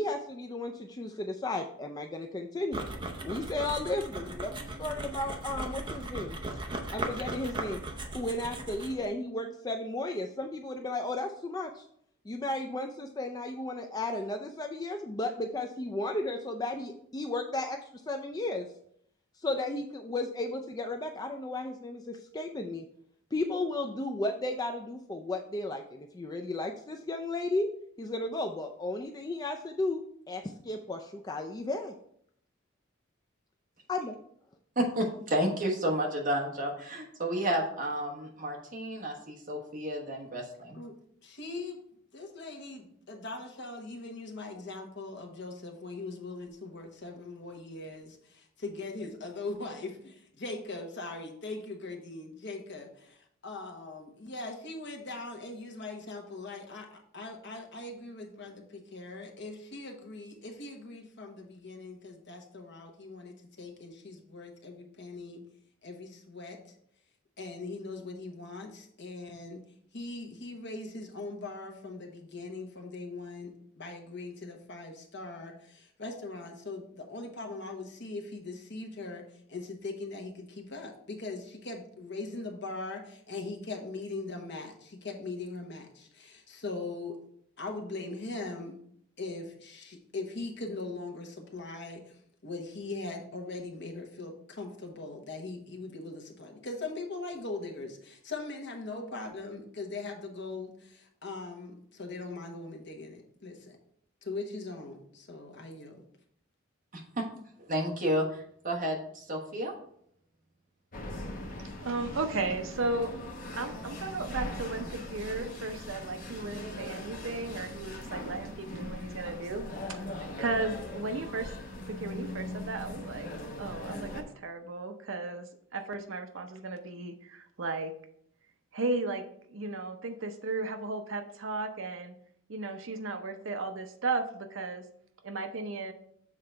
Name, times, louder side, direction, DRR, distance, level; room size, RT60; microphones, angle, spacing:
voice 1, 0.0-2.8 3.2-6.4 6.9-7.8 8.1-11.9 12.3-17.8 18.1-18.7 19.4-22.8 23.3-27.7 28.0-31.9 33.9-34.1, left 2 dB, 20° left, 4 dB, 0.3 m, -34 dB
sound 1, 2.7-9.0, right 2 dB, 20° right, 0.7 m, -38 dB
voice 2, 34.7-40.8 106.9-107.3 107.7-109.7, equal, 40° right, 0 dB, 1.3 m, -31 dB
voice 3, 41.2-41.8 42.1-65.4 65.8-66.7 67.4-69.6 69.9-87.2 87.6-88.8 89.2-103.8 104.2-106.0, left 3 dB, 55° left, 2 dB, 1.2 m, -41 dB
sound 2, 110.9-124.2, left 1 dB, 40° left, 0.9 m, -40 dB
voice 4, 111.8-113.1 113.5-119.6 119.9-120.0 120.4-123.3 123.6-127.9 128.7-129.2 129.5-132.1 132.5-134.8 135.2-135.9, right 3 dB, 70° right, 7 dB, 0.7 m, -35 dB
7.3 x 3.8 x 4.4 m, 0.67 s
head